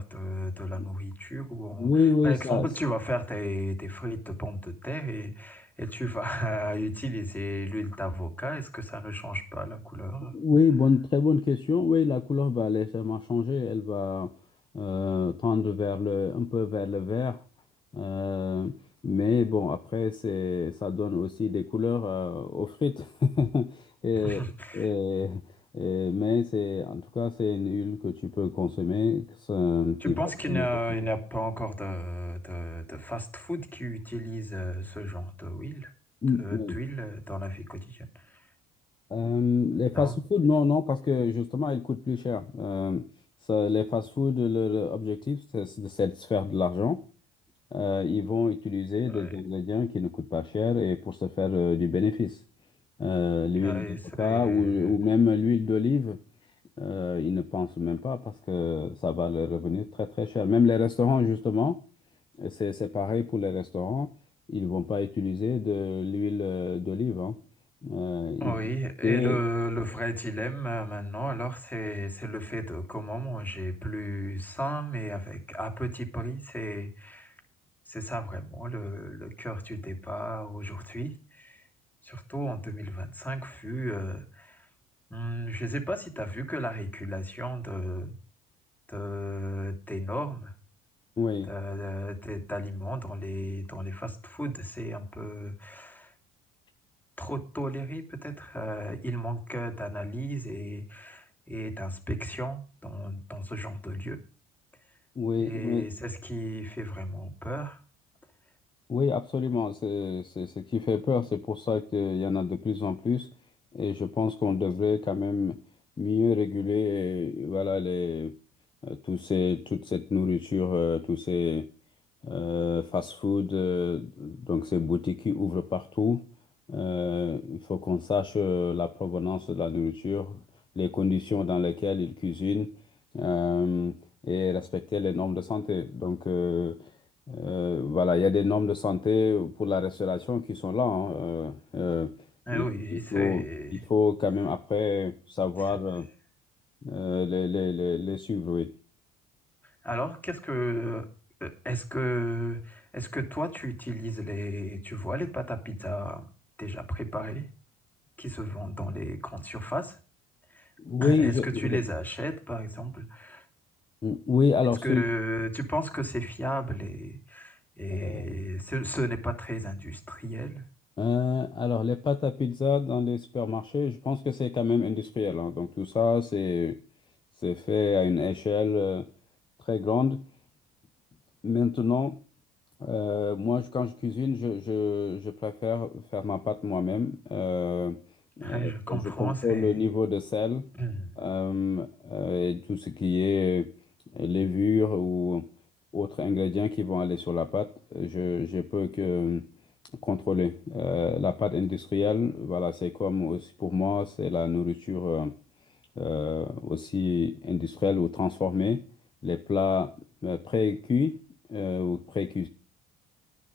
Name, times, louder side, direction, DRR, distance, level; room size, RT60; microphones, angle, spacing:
voice 1, 0.0-10.4 24.1-24.9 30.0-35.9 36.4-38.5 39.9-40.2 49.0-49.4 53.6-55.0 68.4-77.3 77.9-81.6 82.0-84.7 85.1-88.2 88.9-90.5 91.5-96.1 97.2-104.2 105.4-107.8 142.5-143.8 145.6-145.8 149.6-151.1 151.4-156.3 156.6-157.5 158.2-160.0 160.5-160.7 161.0-163.5 164.8-170.6 188.4-189.8 190.8-191.3, equal, 10° left, 5 dB, 2.9 m, -34 dB
voice 2, 1.8-2.7 10.3-14.3 14.7-17.4 17.9-18.7 19.0-24.4 24.7-25.4 25.7-30.2 30.5-30.7 36.2-36.8 39.1-43.0 43.5-47.0 47.7-52.4 53.0-56.2 56.8-61.8 62.4-64.1 64.5-67.4 67.8-68.6 69.0-69.4 91.2-91.5 105.2-105.9 108.9-113.3 113.7-115.6 116.0-118.3 118.8-121.7 122.2-126.2 126.7-130.4 130.8-132.7 133.1-134.0 134.2-136.9 137.3-142.1 142.5-143.5 143.7-146.1 146.8-148.7 160.8-161.8 164.0-165.0 167.9-168.4 171.0-176.8 177.4-179.1 179.6-180.2 181.4-182.2 182.8-188.0 188.4-190.7 191.2-193.7 194.1-195.5 195.9-199.4 200.0-205.3 206.0-208.8 209.2-209.9 210.2-211.1 211.5-212.5, left 5 dB, 25° left, 10 dB, 1.0 m, -27 dB
11.0 x 10.0 x 5.3 m, 0.38 s
hypercardioid pair, 70°, 18 cm